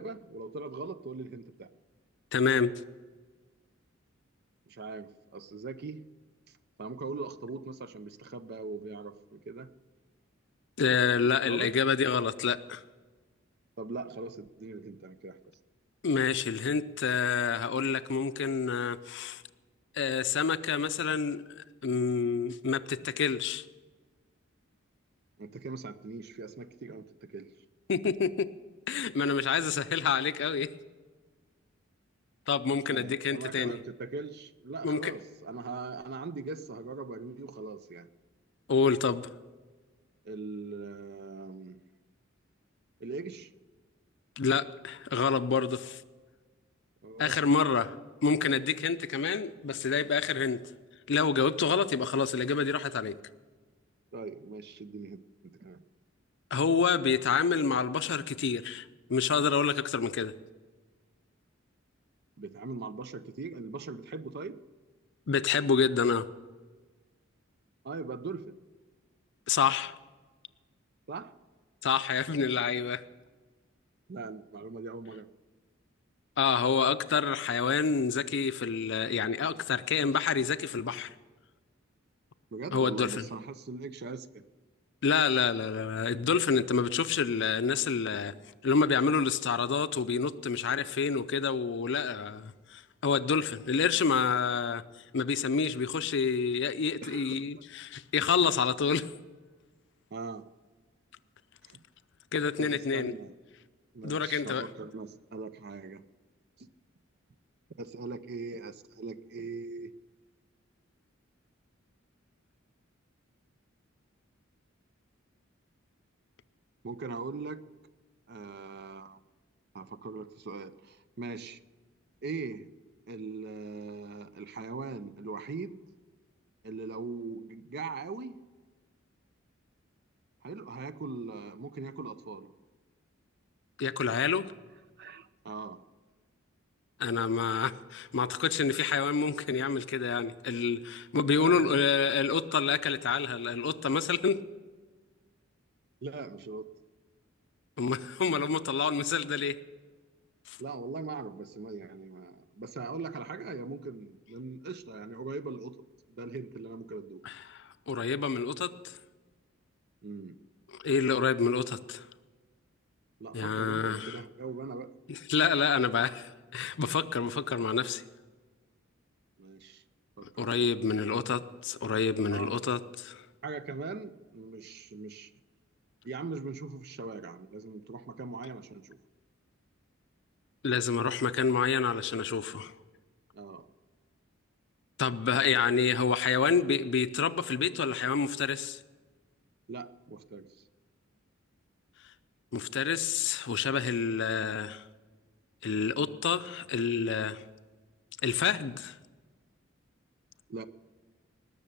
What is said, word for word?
ولو طلعت غلط تقول لي الهنت بتاعك. تمام. مش عارف اصل ذكي فممكن اقول الاخطبوط مثلا عشان بيستخبى وبيعرف كده. آه لا الاجابه دي غلط. لا. طب لا خلاص اديني الهنت انا كده احسن. ماشي الهنت آه هقول لك ممكن آه آه سمكه مثلا ما بتتاكلش. انت كده ما ساعدتنيش في اسماك كتير قوي ما بتتاكلش. ما انا مش عايز اسهلها عليك قوي. طب ممكن اديك هنت تاني. ما بتتاكلش؟ لا ممكن. خلاص انا ه... انا عندي جس هجرب ارميه وخلاص يعني. قول. طب ال القرش؟ لا غلط برضه. اخر مره ممكن اديك هنت كمان بس ده يبقى اخر هنت، لو جاوبته غلط يبقى خلاص الاجابه دي راحت عليك. طيب ماشي اديني هنت كمان. هو بيتعامل مع البشر كتير، مش هقدر اقول لك اكتر من كده. بيتعامل مع البشر كتير؟ البشر بتحبه؟ طيب بتحبه جدا. اه اه يبقى الدولفين. صح صح صح يا ابن اللعيبه. لا المعلومه دي اول مره. اه هو اكتر حيوان ذكي في ال... يعني اكتر كائن بحري ذكي في البحر بجد. هو الدولفين. بس انا حاسس ان اكش اذكى. لا لا لا لا الدولفين انت ما بتشوفش الناس اللي هم بيعملوا الاستعراضات وبينط مش عارف فين وكده، ولا هو الدولفين. القرش ما ما بيسميش، بيخش ي... ي... يخلص على طول. اه كده اتنين اتنين. دورك انت بقى. اسالك حاجه. اسالك ايه اسالك ايه ممكن اقول لك آه... هفكر لك في سؤال. ماشي. ايه الحيوان الوحيد اللي لو جاع قوي هياكل ممكن ياكل اطفال؟ ياكل عياله؟ اه انا ما ما اعتقدش ان في حيوان ممكن يعمل كده يعني. ال... بيقولوا القطه اللي اكلت عيالها. القطه مثلا. لا مش القطه. هم هم لما طلعوا المثال ده ليه؟ لا والله ما اعرف بس ما يعني ما بس هقول لك على حاجه هي ممكن من قشطه يعني قريبه للقطط. ده الهنت اللي انا ممكن اديه. قريبه من القطط؟ امم ايه اللي قريب من القطط؟ لا يا جاوب انا بقى. لا لا انا بقى بفكر بفكر مع نفسي. ماشي. قريب من القطط قريب من القطط. حاجه كمان مش مش يا عم مش بنشوفه في الشوارع، لازم تروح مكان معين عشان نشوفه. لازم اروح مكان معين علشان اشوفه. اه طب يعني هو حيوان بي... بيتربى في البيت ولا حيوان مفترس؟ لا مفترس. مفترس وشبه ال القطة. الفهد؟ لا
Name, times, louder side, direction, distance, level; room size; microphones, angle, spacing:
voice 1, 0.0-1.7 4.7-6.1 6.8-9.7 11.4-11.7 13.8-15.4 25.4-27.5 32.7-38.1 40.2-41.8 43.0-43.5 47.0-47.4 54.1-55.8 62.4-64.6 67.8-68.6 71.1-71.3 74.1-75.3 82.5-84.4 97.0-97.5 100.1-100.4 101.7-101.8 102.6-103.3 103.9-106.0 106.6-106.7 107.8-109.9 116.8-117.7 118.3-119.2 119.7-121.6 122.2-122.7 123.1-125.8 126.6-128.4 130.4-132.5 135.0-135.8 141.4-141.8 146.0-146.7 150.6-155.8 156.1-157.2 160.0-160.4 163.2-164.9 169.4-169.8 170.2-171.0 172.3-172.7 173.4-175.3 176.0-179.0 183.3-183.7 189.7-190.5 200.5-200.7, right 4 dB, 55° right, 0.5 m, -40 dB
voice 2, 2.3-2.7 10.8-12.8 16.0-19.4 20.0-23.6 27.9-28.5 28.9-30.7 32.5-33.8 34.8-35.1 38.7-39.3 44.4-46.0 47.2-47.9 48.2-50.6 51.1-53.2 56.5-60.3 65.3-66.3 69.5-69.9 71.8-73.0 76.4-81.1 82.7-83.3 85.0-88.3 88.6-94.8 95.1-99.1 102.3-103.1 104.0-104.7 133.8-134.5 137.0-144.4 147.8-149.6 150.5-150.6 157.2-158.9 160.8-162.0 163.3-164.2 165.1-168.0 170.2-173.2 180.6-182.7 185.0-188.8 192.5-194.8 195.6-197.4 198.2-199.0, left 6 dB, 60° left, 0.5 m, -28 dB
19.5 x 6.7 x 6.8 m
head